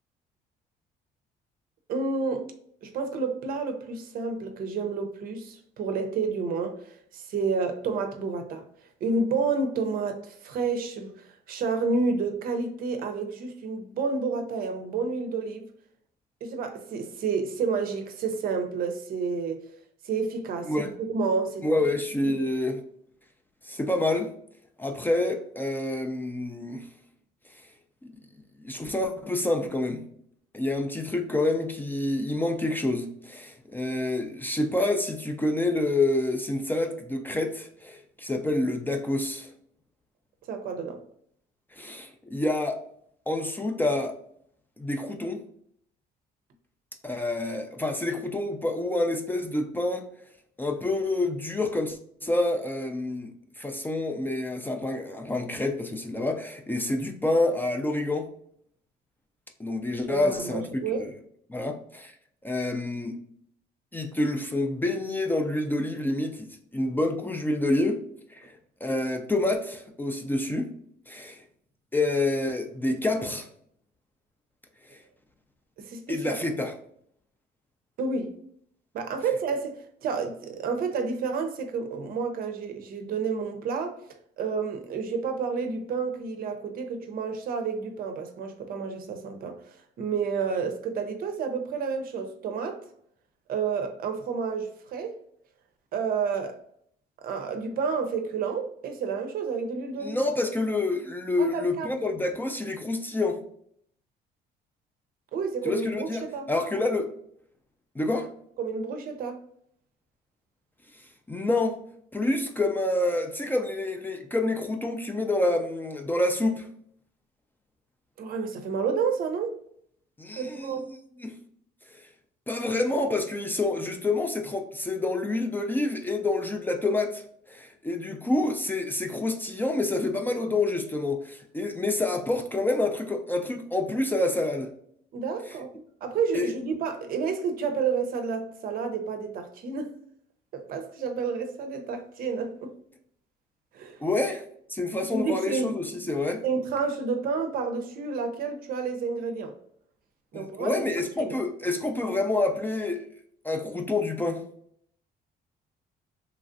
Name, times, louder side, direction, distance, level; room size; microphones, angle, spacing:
voice 1, 1.9-2.5 2.8-8.6 9.0-15.7 16.4-19.7 20.0-21.7 22.2-22.4 40.5-41.0 60.0-61.1 75.8-76.4 78.0-78.4 78.9-84.0 84.4-92.8 93.5-95.2 95.9-96.6 97.2-100.2 101.4-101.9 105.3-106.5 108.6-109.4 118.2-119.6 120.3-120.9 135.1-135.7 136.0-139.9 140.5-142.7 143.7-144.0 145.1-145.7 146.4-149.6 150.3-150.8 151.2-151.4, right 5 dB, 60° right, 0.5 m, -30 dB
voice 2, 21.6-22.8 23.6-24.3 24.8-26.9 28.6-30.0 30.5-39.5 41.7-42.8 43.3-44.2 44.8-45.4 47.0-50.0 50.6-53.3 53.6-58.3 59.6-61.1 61.5-62.1 62.4-63.2 63.9-68.0 68.3-70.7 71.1-71.4 71.9-73.5 74.9-75.0 76.1-76.8 100.0-103.4 105.6-107.1 108.0-108.3 110.9-111.8 112.1-116.7 120.2-120.8 121.2-121.3 121.9-122.0 122.5-134.7 136.3-136.5 144.0-144.4 144.7-146.4 150.3-153.1 153.4-154.4, left 2 dB, 10° left, 0.4 m, -28 dB
3.1 x 2.4 x 2.4 m
cardioid pair, 110°, 17 cm